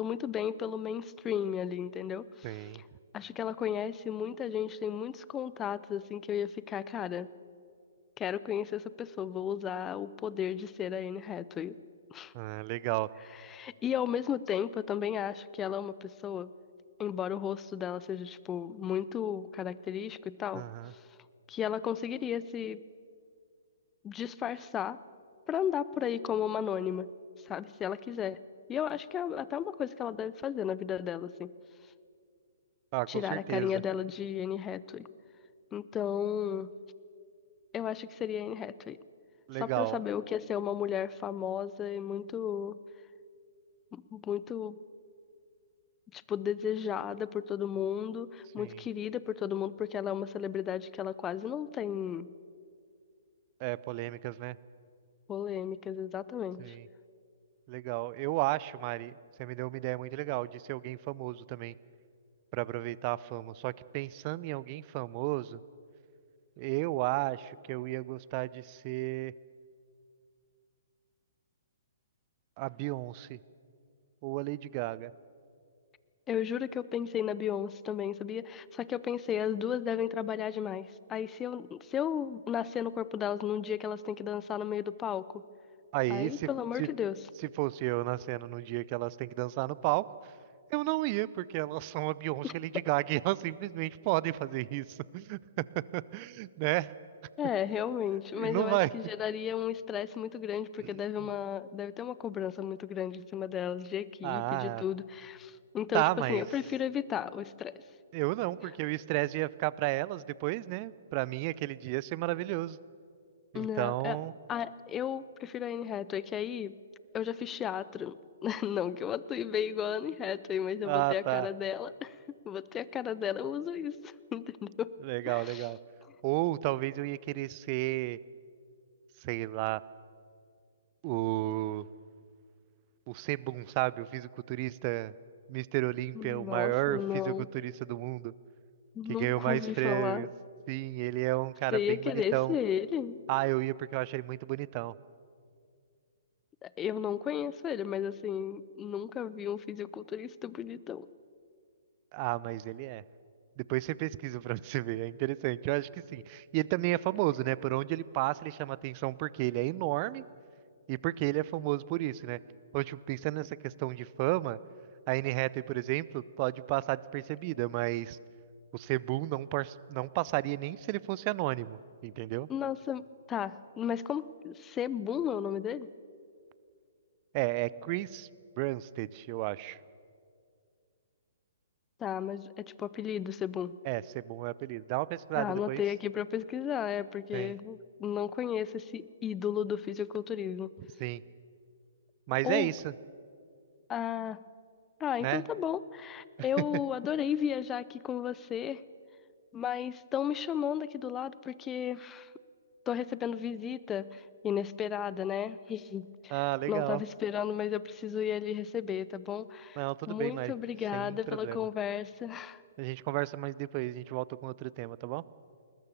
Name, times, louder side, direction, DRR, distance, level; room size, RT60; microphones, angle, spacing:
voice 1, 0.0-2.7 3.1-7.3 8.2-11.8 12.1-12.3 13.4-16.5 17.0-20.6 21.5-22.8 24.0-25.0 25.5-27.1 27.5-28.4 28.7-31.5 33.1-35.1 35.7-36.7 37.7-39.0 39.6-42.8 43.9-44.8 46.1-52.3 55.3-56.7 76.3-85.4 86.1-87.2 92.4-92.5 97.4-106.0 106.3-107.7 113.5-114.2 114.5-116.8 117.1-118.2 118.4-122.2 122.5-124.9 125.3-125.7 136.1-137.5 139.0-140.3 141.7-143.2 146.6-151.1 172.5-175.9 182.0-183.8 185.4-190.7 192.4-192.7 193.9-194.4 195.0-198.8 199.5-202.3 202.9-212.6, left 9 dB, 20° left, 18 dB, 0.6 m, -34 dB
voice 2, 2.4-2.8 12.3-13.1 20.5-20.9 32.9-33.8 39.5-40.0 48.6-48.7 53.6-54.6 56.6-56.8 57.7-59.1 59.4-61.7 62.5-65.6 66.6-69.3 72.6-73.4 74.2-75.1 85.9-86.5 86.8-86.9 87.6-90.0 90.7-95.4 95.7-96.9 98.4-98.9 100.8-100.9 104.2-104.8 105.9-106.4 108.1-112.8 113.5-114.3 120.8-121.5 125.0-125.8 126.2-128.2 129.2-129.8 131.0-131.9 133.1-135.1 135.5-137.0 137.2-138.3 139.2-140.3 140.7-142.5 143.3-144.9 152.1-153.0 153.6-160.2 160.9-162.4 162.7-164.6 165.1-168.2 168.7-171.8 172.0-172.5 177.3-178.3 178.6-179.8 183.8-185.8 187.3-187.5 191.0-191.2 192.3-192.9 195.2-195.4 206.3-207.0 209.8-210.5 210.9-211.6 212.8-215.2, right 19 dB, 35° right, 20 dB, 0.5 m, -32 dB
21.0 x 20.0 x 7.0 m, 2.3 s
figure-of-eight pair, 125°, 0 cm